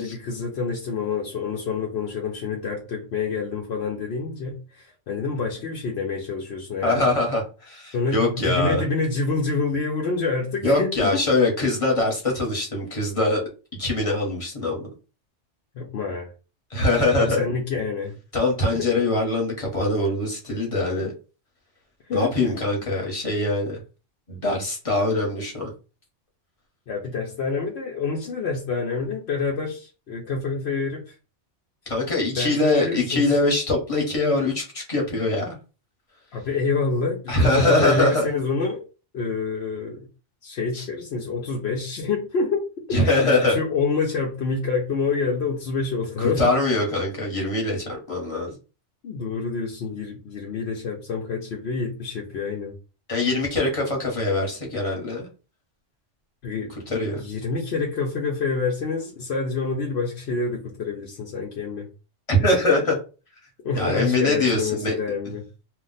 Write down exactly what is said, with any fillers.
Bir kızla tanıştım ama so- onu sonra konuşalım. Şimdi dert dökmeye geldim falan dediğince ben dedim başka bir şey demeye çalışıyorsun herhalde. Sonra Yok dibine ya. dibine cıvıl cıvıl diye vurunca artık Yok ya, şöyle kızla derste tanıştım. Kız da iki bine almıştı sınavda. yapma. Tam senlik yani. Tam tencere yuvarlandı kapağına vurdu stili de hani. Ne yapayım kanka, şey yani. Ders daha önemli şu an. Ya bir ders daha önemli de onun için de ders daha önemli. Beraber e, kafa kafaya verip Kanka iki dersleri ile iki ile verirsiniz. beş topla ikiye var, üç buçuk yapıyor ya. Abi eyvallah. Bir kafa kafaya verirseniz onu e, şey çıkarırsınız otuz beş. Şu onla çarptım ilk aklıma o geldi otuz beş oldu. Kurtarmıyor kanka. yirmi ile çarpman lazım. Doğru diyorsun. Yir- yirmi ile çarpsam kaç yapıyor? yetmiş yapıyor aynen. Yani yirmi kere kafa kafaya versek herhalde Ve kurtarıyor. yirmi kere kafa kafaya verseniz sadece onu değil başka şeyleri de kurtarabilirsin sanki emmi. O Ya kadar emmi, ne şanslı diyorsun? olması Ne, lazım.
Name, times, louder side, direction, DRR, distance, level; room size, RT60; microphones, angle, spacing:
voice 1, 0.0-7.2 7.9-11.2 15.7-16.3 17.2-18.2 18.8-18.9 20.7-21.1 22.1-22.5 22.9-23.1 26.9-31.1 32.4-33.3 36.3-38.8 39.1-40.1 40.4-42.6 42.9-46.5 49.0-52.7 56.4-56.7 57.2-61.9 63.6-65.5, left 4 dB, 65° left, -1 dB, 0.9 m, -27 dB
voice 2, 6.8-8.8 10.6-13.4 13.8-14.9 16.7-17.5 18.3-21.1 22.1-23.8 24.3-25.7 31.9-35.5 37.3-38.3 40.7-40.9 42.9-43.6 46.2-48.5 53.1-55.3 56.7-57.2 62.3-63.0 63.8-64.9, left 2 dB, 30° left, -1 dB, 1.0 m, -23 dB
2.4 x 2.1 x 3.8 m, 0.33 s
omnidirectional pair, 1.2 m